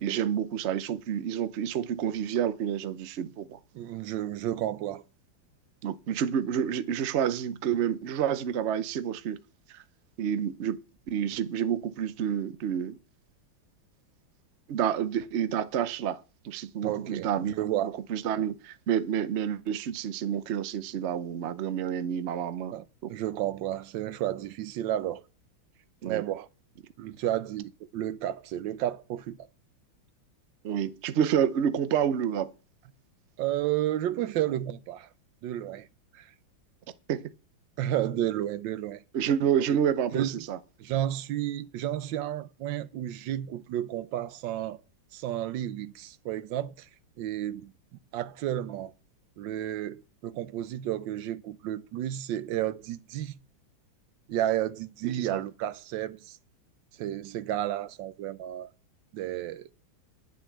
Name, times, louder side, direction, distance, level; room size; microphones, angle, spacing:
voice 1, 0.0-3.6 5.8-9.4 10.2-10.8 11.1-13.0 14.7-17.5 17.8-22.7 23.0-23.1 26.0-26.2 30.6-32.5 37.1-37.3 39.1-40.6 55.0-55.4, right 9 dB, 90° right, 0.6 m, -29 dB
voice 2, 3.7-5.0 16.8-18.0 22.7-25.2 26.0-26.5 27.0-29.4 33.4-35.1 35.4-35.9 36.1-36.3 37.8-39.0 40.1-40.4 40.8-44.8 45.1-46.9 47.2-47.7 48.1-48.9 49.4-53.4 54.3-56.4 57.0-58.7 59.1-59.7, right 12 dB, 70° right, 1.3 m, -32 dB
10.5 x 6.3 x 7.1 m
omnidirectional pair, 2.2 m